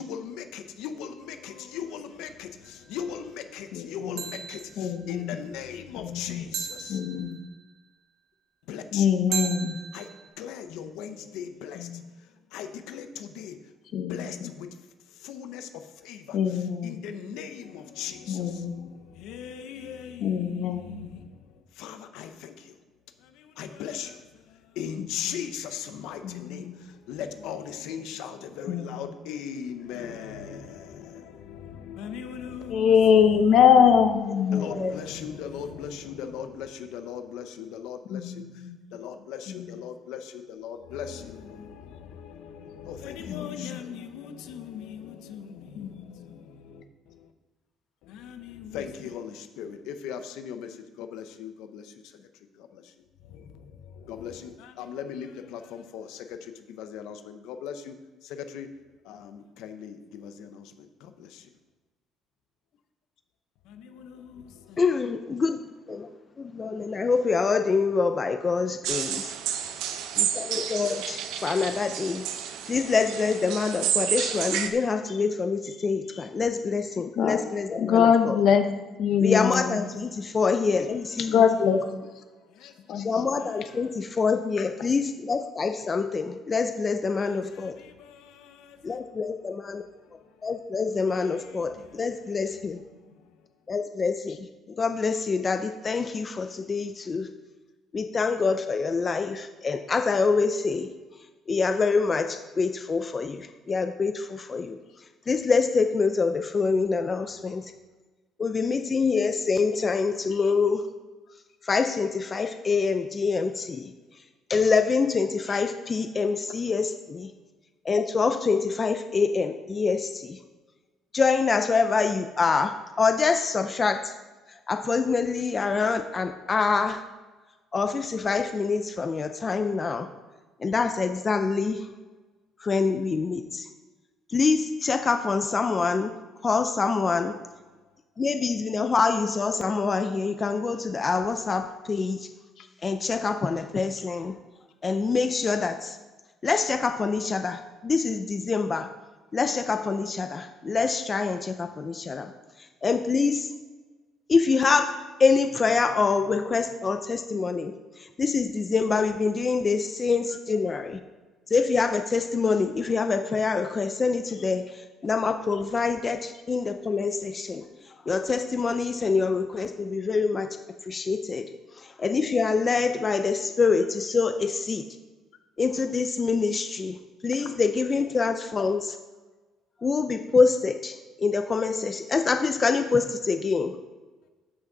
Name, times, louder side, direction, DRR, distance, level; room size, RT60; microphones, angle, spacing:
voice 1, 0.0-7.3 8.7-9.1 9.9-13.7 14.1-14.8 15.0-16.4 16.8-22.8 23.2-33.6 34.5-38.6 38.9-47.3 48.0-52.9 53.2-58.7 59.0-61.5 63.6-64.8 68.6-69.3 80.1-80.4 80.7-80.8 82.3-82.9 83.4-84.0 87.2-89.0 89.8-90.5 91.0-93.5, left 8 dB, 85° left, 8 dB, 0.8 m, -40 dB
sound 1, 2.6-3.0 4.2-4.9 6.5-7.6 9.3-10.3, right 8 dB, 65° right, 1.1 m, -35 dB
voice 2, 3.7-4.2 4.8-5.4 6.0-6.5 6.9-7.4 8.9-9.8 11.7-12.0 13.9-14.5 16.3-17.0 18.3-18.9 20.2-21.1 25.0-25.2 26.2-26.7 28.7-29.1 32.7-34.8 38.1-38.8 39.5-39.7 43.3-43.8 45.7-46.3 77.1-77.4 77.8-78.7 79.0-79.8 81.3-82.2 82.6-83.2 84.6-84.7 115.5-115.6 142.6-142.7, left 7 dB, 55° left, 7 dB, 0.9 m, -24 dB
voice 3, 34.5-34.9 64.8-66.1 66.4-69.3 70.1-72.3 72.6-78.4 79.2-81.4 83.0-87.8 88.8-89.8 90.4-92.8 93.7-94.4 94.7-97.3 97.9-100.9 101.5-104.8 105.3-107.7 108.4-110.8 111.6-113.9 114.5-117.3 117.8-120.4 121.1-124.1 124.5-127.0 127.7-130.1 130.6-131.9 132.6-133.7 134.3-137.4 138.2-142.3 142.8-144.4 144.8-146.0 146.4-148.9 149.3-152.3 152.6-153.5 154.3-161.0 161.5-170.6 170.8-174.8 175.6-177.0 177.2-179.0 179.8-183.8, left 4 dB, 25° left, 7 dB, 0.5 m, -25 dB
sound 2, 68.8-74.7, right 9 dB, 85° right, 0.8 m, -30 dB
13.5 x 6.1 x 3.9 m, 1.3 s
cardioid pair, 150°, 0 cm